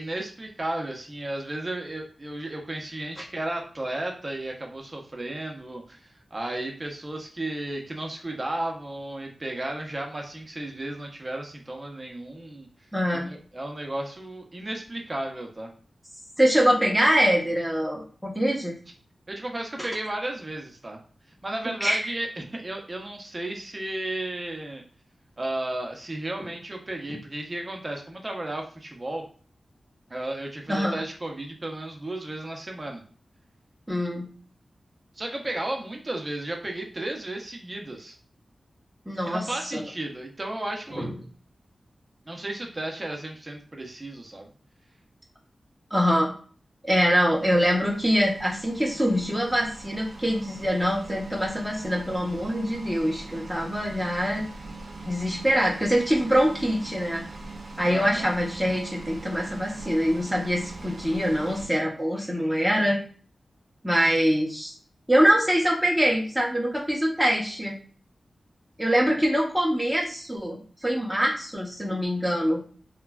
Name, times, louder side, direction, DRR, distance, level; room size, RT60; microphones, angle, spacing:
voice 1, 0.0-12.7 13.1-15.7 19.3-21.0 21.4-24.8 25.4-29.2 30.1-33.0 35.2-38.2 39.3-41.1 42.3-44.5 57.9-58.3, right 1 dB, 35° right, 2 dB, 0.7 m, -34 dB
voice 2, 12.9-13.3 16.4-18.8 21.6-22.1 30.7-31.0 33.9-34.3 39.1-39.4 39.7-39.8 41.0-41.1 45.9-46.3 46.8-54.4 55.1-57.2 57.8-63.0 63.8-64.7 65.1-67.7 68.8-72.6, equal, 5° right, -2 dB, 0.8 m, -24 dB
sound 1, 46.9-61.7, right 2 dB, 85° right, 0.4 m, -41 dB
3.0 x 2.4 x 2.3 m, 0.42 s
wide cardioid pair, 70°, 0 cm